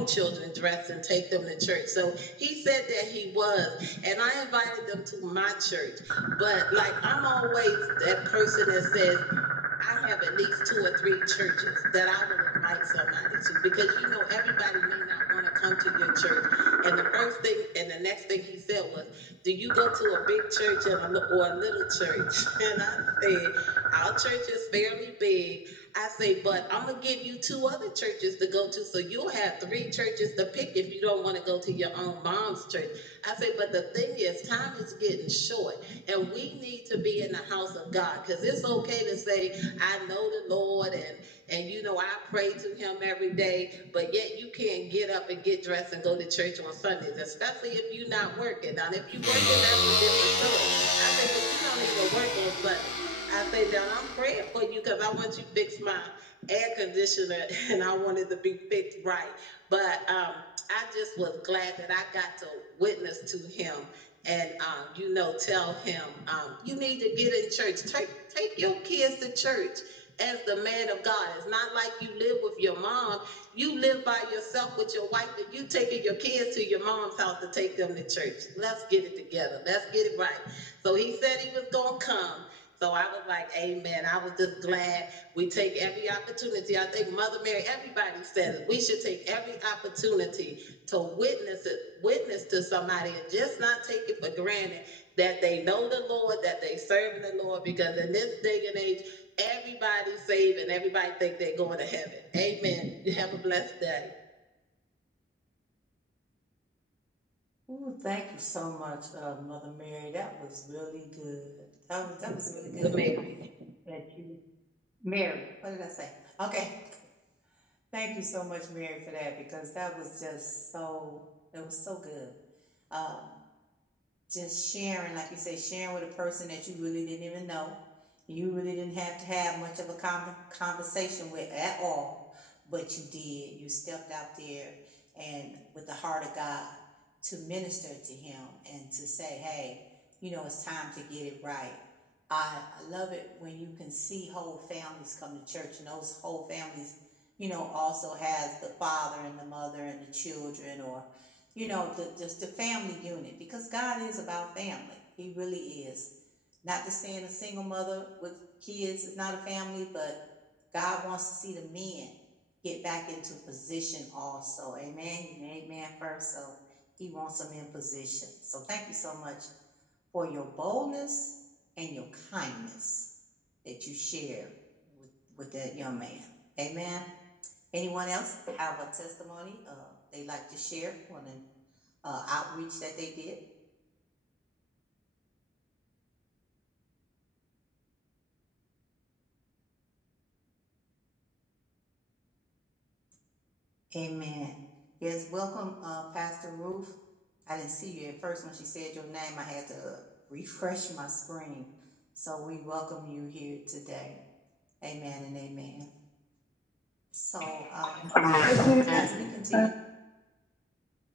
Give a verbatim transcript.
children dressed and take them to church. So he said that he was, and I invited them to my church. But like, I'm always that person that says, I have at least two or three churches that I will invite somebody to, because you know everybody may not want to come to your church. And the first thing, and the next thing he said was, do you go to a big church and a, or a little church? And I said, our church is fairly big. I say, but I'm going to give you two other churches to go to, so you'll have three churches to pick if you don't want to go to your own mom's church. I say, but the thing is, time is getting short, and we need to be in the house of God, because it's okay to say, I know the Lord, and, and you know, I pray to him every day, but yet you can't get up and get dressed and go to church on Sundays, especially if you're not working. Now, if you're working, that's a different story. I say, but you don't even work on Sundays. I say, now I'm praying for you because I want you to fix my air conditioner, and I want it to be fixed right. But um, I just was glad that I got to witness to him and, um, you know, tell him, um, you need to get in church. Take, take your kids to church as the man of God. It's not like you live with your mom. You live by yourself with your wife, and you taking your kids to your mom's house to take them to church. Let's get it together. Let's get it right. So he said he was going to come. So I was like, amen. I was just glad we take every opportunity. I think Mother Mary, everybody says it. We should take every opportunity to witness it, witness to somebody, and just not take it for granted that they know the Lord, that they serve the Lord, because in this day and age, everybody's saved and everybody think they're going to heaven. Amen. You have a blessed day. Ooh, thank you so much, uh, Mother Mary. That was really good. That was, that was really good. Mary. That you, Mary, what did I say? Okay. Thank you so much, Mary, for that, because that was just so, it was so good. Um, just sharing, like you say, sharing with a person that you really didn't even know. You really didn't have to have much of a con- conversation with at all, but you did. You stepped out there and with the heart of God to minister to him and to say, hey, you know, it's time to get it right. I, I love it when you can see whole families come to church, and those whole families, you know, also has the father and the mother and the children, or, you know, the, just the family unit, because God is about family. He really is. Not to say a single mother with kids is not a family, but God wants to see the men get back into position also. Amen. Amen first. So he wants them in position. So thank you so much for your boldness and your kindness that you share with, with that young man. Amen. Anyone else have a testimony uh, they like to share on an uh, outreach that they did? Amen. Yes, welcome, uh, Pastor Ruth. I didn't see you at first when she said your name. I had to uh, refresh my screen. So we welcome you here today. Amen and amen. So um, as we continue.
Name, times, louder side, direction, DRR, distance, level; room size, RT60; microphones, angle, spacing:
voice 1, 0.0-9.4 9.8-60.4 60.7-104.1 112.3-112.4 112.7-113.4, right 2 dB, 65° right, 5 dB, 1.4 m, -30 dB
sound 1, 6.1-17.3 19.7-24.3, right 4 dB, 85° right, 2.5 m, -27 dB
sound 2, 49.2-54.5, left 2 dB, 45° left, 4.0 m, -27 dB
voice 2, 107.7-111.6 111.9-113.1 113.9-114.4 115.0-116.1 116.4-116.7 117.9-121.2 121.5-122.3 122.9-123.3 124.3-127.7 128.3-136.8 137.2-139.8 140.2-141.8 142.3-146.9 147.4-156.1 156.6-158.3 158.6-160.2 160.7-162.1 162.6-166.6 167.0-169.5 170.1-171.3 171.8-173.0 173.6-174.5 174.9-176.3 176.6-177.0 177.7-181.4 182.0-183.3 193.9-194.5 195.0-196.9 197.5-200.0 200.3-201.7 202.2-204.2 204.8-205.9 207.1-208.1 208.9-209.7, right 1 dB, 10° right, -4 dB, 1.9 m, -38 dB
voice 3, 207.8-209.0 209.5-209.7, left 1 dB, 20° left, 5 dB, 0.6 m, -24 dB
26.0 x 12.5 x 2.9 m, 1.1 s
head